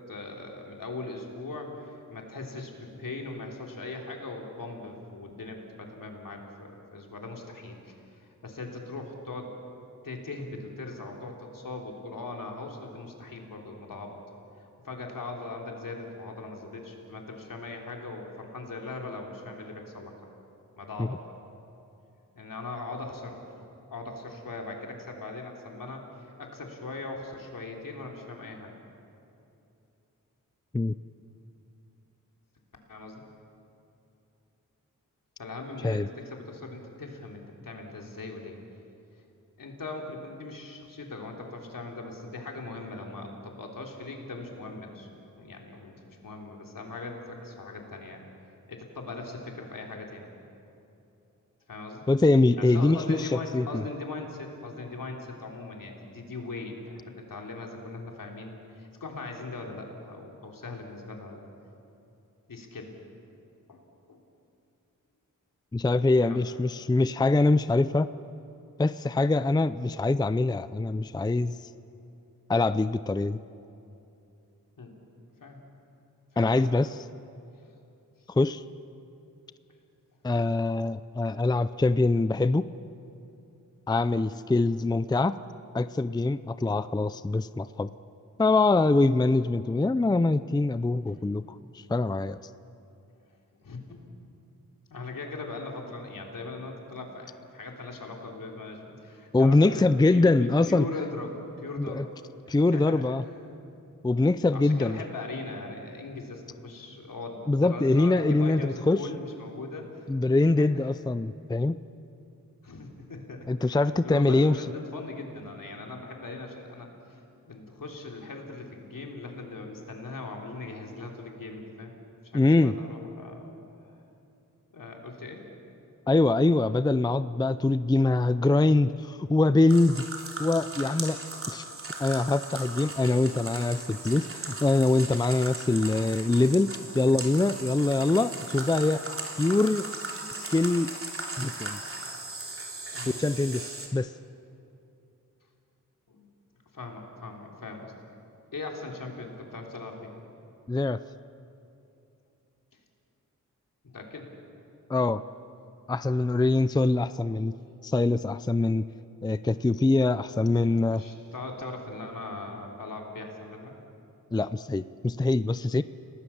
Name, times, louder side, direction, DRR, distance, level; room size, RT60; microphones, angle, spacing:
voice 1, 0.1-9.5 10.0-14.2 14.8-20.1 20.8-21.3 22.4-23.4 23.9-28.7 32.9-33.2 35.4-38.6 39.6-48.2 48.7-50.2 51.7-52.1 52.6-61.4 62.5-62.9 63.7-64.2 66.2-66.4 74.8-74.9 75.4-75.6 76.3-76.7 84.3-84.4 93.6-94.0 94.9-102.1 102.5-103.0 104.5-110.7 112.6-117.2 117.5-121.9 122.2-123.5 124.7-125.4 142.9-143.2 146.1-146.2 146.7-147.9 148.5-150.1 153.8-154.3 159.6-159.7 160.9-163.7, left 3 dB, 75° left, 1 dB, 3.5 m, -40 dB
voice 2, 52.1-53.8 65.7-68.1 68.8-71.6 72.5-73.4 76.4-77.1 78.3-78.6 80.2-82.6 83.9-85.4 85.7-87.9 88.4-91.4 91.9-92.4 99.3-100.9 101.8-102.1 102.5-103.2 104.0-105.0 107.5-109.0 110.1-111.8 113.5-114.5 122.3-122.7 126.1-130.0 130.4-131.2 131.5-131.7 132.0-139.0 139.4-139.9 140.5-140.9 141.4-141.8 143.1-144.1 150.7-151.0 154.9-155.2 155.9-157.5 157.8-158.8 159.2-161.0 164.3-165.8, left 2 dB, 15° left, 14 dB, 0.5 m, -24 dB
sound 1, 129.7-143.9, right 2 dB, 40° right, 3.3 m, -38 dB
29.5 x 18.5 x 7.2 m, 2.7 s
wide cardioid pair, 90°, 33 cm